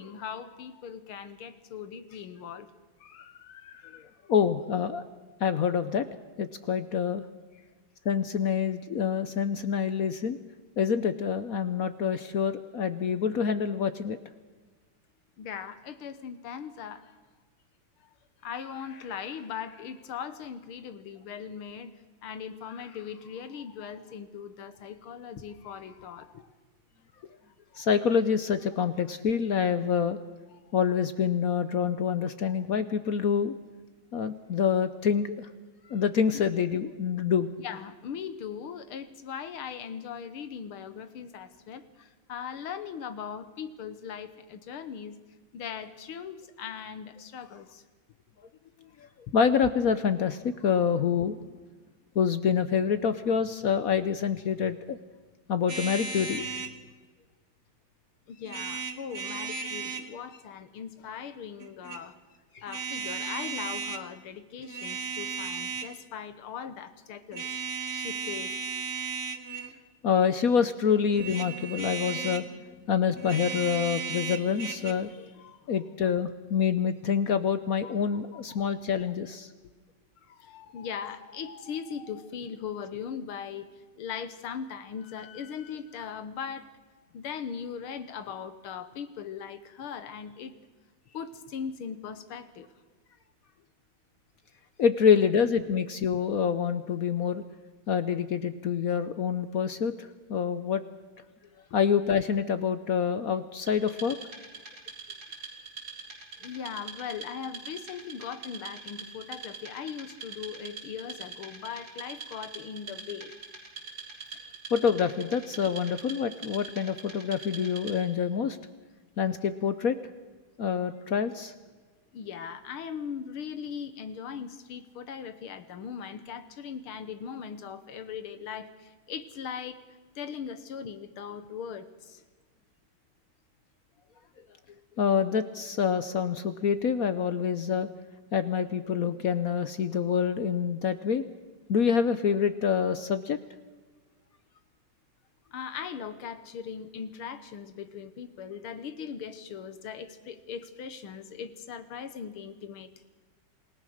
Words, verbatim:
how people can get so deeply involved. Oh, uh, I've heard of that. It's quite uh, sensational, uh, sensationalism, isn't it? Uh, I'm not uh, sure I'd be able to handle watching it. Yeah, it is intense. uh, I won't lie, but it's also incredibly well made and informative. It really dwells into the psychology for it all. Psychology is such a complex field. I've uh, always been uh, drawn to understanding why people do uh, the thing, the things that they do. do. Yeah, me too. It's why I enjoy reading biographies as well. Uh, learning about people's life journeys, their triumphs and struggles. Biographies are fantastic. Uh, who, who's been a favorite of yours? Uh, I recently read about Marie Curie. Yeah, oh, Marie Curie, what an inspiring uh, uh, figure. I love her dedications to science despite all the obstacles she faced. Uh, she was truly remarkable. I was uh, amazed by her uh, perseverance. Uh, it uh, made me think about my own small challenges. Yeah, it's easy to feel overwhelmed by life sometimes, uh, isn't it? Uh, but then you read about uh, people like her and it puts things in perspective. It really does. It makes you uh, want to be more uh, dedicated to your own pursuit. Uh, what are you passionate about uh, outside of work? Yeah, well, I have recently gotten back into photography. I used to do it years ago, but life got in the way. Photography. That's uh, wonderful. What what kind of photography do you enjoy most? Landscape, portrait, uh, trials. Yeah, I am really enjoying street photography at the moment, capturing candid moments of everyday life. It's like telling a story without words. Uh, that uh, sounds so creative. I've always uh, admired people who can uh, see the world in that way. Do you have a favorite uh, subject? Uh, I love capturing interactions between people, the little gestures, the expre- expressions. It's surprisingly intimate.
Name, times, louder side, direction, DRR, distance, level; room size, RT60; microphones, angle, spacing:
voice 1, 0.0-2.7 3.0-4.2 15.4-17.2 18.4-21.9 22.2-26.5 27.8-27.9 30.5-30.6 36.3-36.4 37.6-45.2 45.5-47.8 49.3-49.4 58.3-62.2 62.6-67.4 67.9-68.7 75.4-75.7 77.8-78.2 80.2-83.7 84.0-86.7 87.1-90.5 91.1-92.7 106.4-113.3 122.1-129.8 130.2-132.2 145.5-152.9, left 7 dB, 85° left, 11 dB, 2.1 m, -39 dB
voice 2, 4.3-5.0 5.4-6.0 6.4-7.2 8.0-10.4 10.8-14.2 27.8-30.2 30.7-33.5 34.1-35.5 35.9-37.5 49.3-51.4 52.1-55.0 55.5-56.5 62.5-62.6 70.0-72.5 72.9-75.1 75.7-79.5 94.8-97.4 97.9-100.8 101.7-104.2 114.7-118.6 119.2-120.0 120.6-121.5 135.0-137.9 138.3-141.2 141.7-143.4, left 7 dB, 60° left, 12 dB, 0.9 m, -26 dB
sound 1, 55.7-56.8 58.4-60.1 61.6-62.0 62.7-64.0 64.6-66.0 67.3-69.8 71.1-72.5 73.2-74.9, right 5 dB, 35° right, 1.3 m, -35 dB
Wood, 103.7-118.2, right 5 dB, 85° right, 5.5 m, -44 dB
27.0 x 17.5 x 6.5 m, 1.3 s
omnidirectional pair, 2.3 m